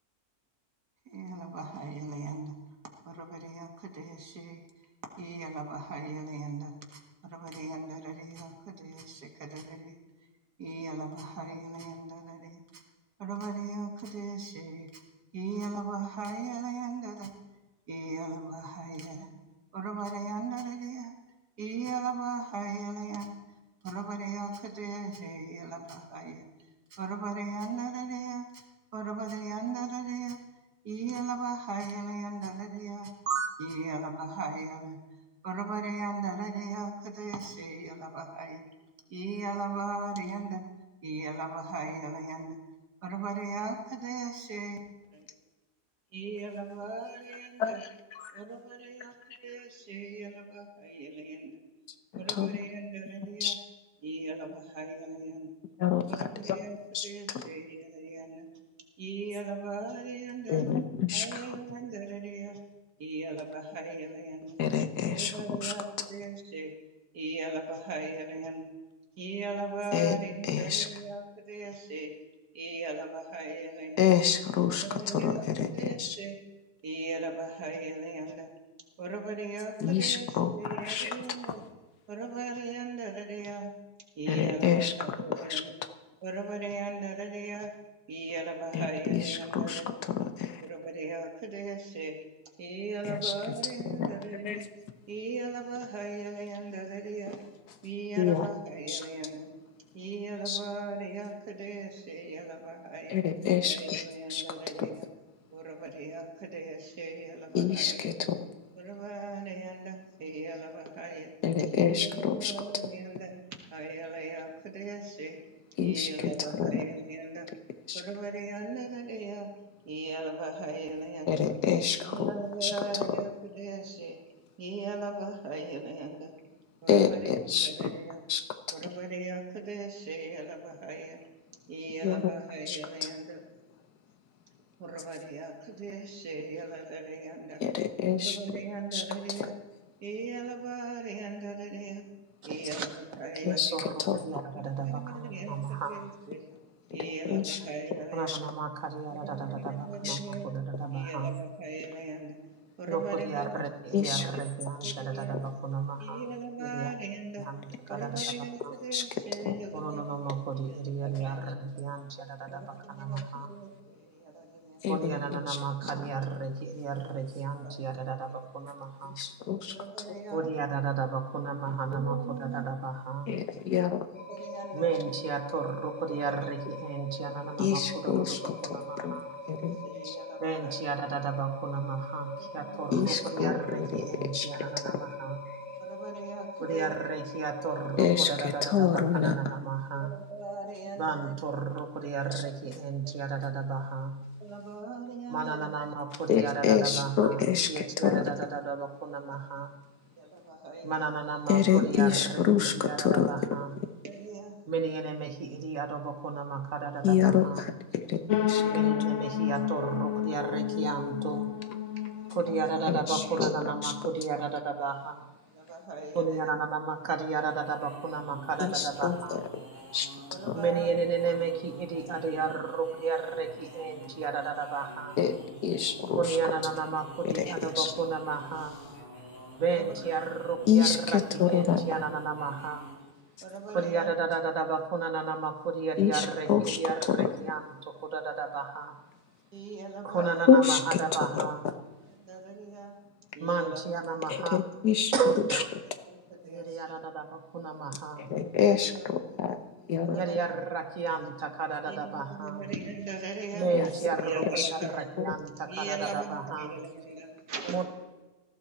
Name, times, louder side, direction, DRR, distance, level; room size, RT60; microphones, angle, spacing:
voice 1, 1.1-2.6 3.1-4.7 5.2-10.0 10.6-12.8 13.2-15.0 15.3-17.3 17.9-19.3 19.7-21.1 21.6-23.4 23.8-26.5 26.9-28.7 28.9-30.4 30.8-35.0 35.4-38.6 39.1-40.6 41.0-42.6 43.0-44.8 45.1-45.3 46.1-47.8 48.3-49.2 49.4-51.6 52.2-53.6 54.0-55.5 56.1-58.5 59.0-60.7 61.1-62.6 63.0-64.6 65.1-66.7 67.1-68.7 69.2-72.1 72.5-74.2 74.7-76.4 76.8-78.5 79.0-81.6 82.1-83.7 84.2-85.7 86.2-87.7 88.1-90.1 90.6-92.2 92.6-94.7 95.1-97.4 97.8-99.5 99.9-103.2 103.7-105.1 105.5-108.2 108.8-111.3 111.8-113.3 113.7-115.4 115.8-117.5 117.9-119.5 119.9-121.5 122.0-124.2 124.6-126.3 126.8-128.2 128.7-131.2 131.7-133.4 134.8-137.6 138.1-139.6 140.0-142.0 142.4-143.8 144.5-146.5 146.9-148.5 149.1-150.5 150.9-152.4 152.8-153.5 154.0-154.4 154.8-155.4 156.0-157.5 157.9-160.0 160.6-161.6 162.5-164.9 167.6-168.2 169.7-170.5 171.9-172.6 174.3-175.1 176.1-176.4 177.2-177.6 179.6-180.8 182.4-183.1 184.5-184.8 185.8-187.0 188.4-188.5 189.9-191.3 192.2-192.5 192.8-193.1 194.4-195.7 198.2-198.4 200.2-201.0 204.0-204.6 204.9-205.0 208.5-209.1 210.6-210.7 212.0-212.6 215.5-216.5 220.3-221.0 225.8-226.4 229.7-230.4 233.4-234.1 239.5-240.5 242.0-243.0 243.3-243.8 244.1-244.3 246.1-247.0 248.2-249.1 249.5-249.6 250.0-250.4 251.1-251.2 251.8-255.1 255.6-257.8, right 4 dB, 80° right, 4 dB, 2.3 m, -39 dB
voice 2, 55.8-56.6 56.9-57.0 57.3-57.4 60.5-61.4 64.6-65.7 69.9-70.2 70.5-70.9 74.0-76.2 79.8-80.5 80.8-81.1 84.3-84.9 85.5-85.6 88.7-90.6 93.1-93.3 93.9-94.1 94.4-94.6 98.2-98.5 98.9-99.0 100.5-100.6 103.1-104.0 104.3-104.4 104.8-104.9 107.5-108.4 111.4-112.5 115.8-116.8 117.9-118.0 121.3-122.3 122.6-122.7 126.9-127.7 128.3-128.4 132.0-132.2 132.7-132.8 137.6-138.4 138.9-139.0 143.5-143.7 144.0-144.2 147.2-147.6 148.3-148.4 150.0-150.2 153.9-154.3 154.8-154.9 158.2-158.3 158.9-159.0 159.5-159.6 164.8-165.6 169.2-169.8 173.3-174.1 177.6-179.2 179.5-179.8 180.0-180.2 182.9-184.5 188.0-189.4 192.3-192.4 196.3-198.2 201.5-203.6 207.0-208.6 212.9-213.5 213.8-213.9 218.6-219.4 219.9-220.1 220.5-220.6 225.2-226.4 227.2-227.9 230.7-231.8 236.0-236.8 237.1-237.3 240.5-241.0 241.3-241.5 244.3-245.1 248.2-249.6 249.9-250.2 253.7-253.9 254.6-254.7 255.2-255.3, left 9 dB, 80° left, 9 dB, 1.5 m, -27 dB
voice 3, 142.5-142.9 143.4-143.9 144.1-146.0 148.1-151.4 152.9-156.2 156.6-156.9 157.5-157.6 157.9-158.2 158.6-158.7 159.7-163.5 164.9-169.2 170.3-173.4 174.7-178.4 178.6-179.3 180.4-185.4 186.6-190.2 191.0-194.2 195.3-199.7 200.8-203.8 204.7-207.6 208.6-211.5 212.3-215.2 216.1-219.4 220.5-225.2 226.2-228.7 229.6-232.9 233.7-238.9 240.0-241.6 243.4-244.6 245.1-245.7 246.4-248.3 250.1-252.6 253.5-254.6 254.9-256.8 257.7-257.8, right 5 dB, 60° right, 8 dB, 1.5 m, -33 dB
sound 1, 174.1-188.6, left 3 dB, 10° left, 0.7 m, -42 dB
sound 2, 208.3-214.2, left 11 dB, 65° left, 0.8 m, -31 dB
sound 3, 217.3-233.1, right 1 dB, 35° right, 7.5 m, -47 dB
18.5 x 15.0 x 4.4 m, 1.2 s
omnidirectional pair, 1.7 m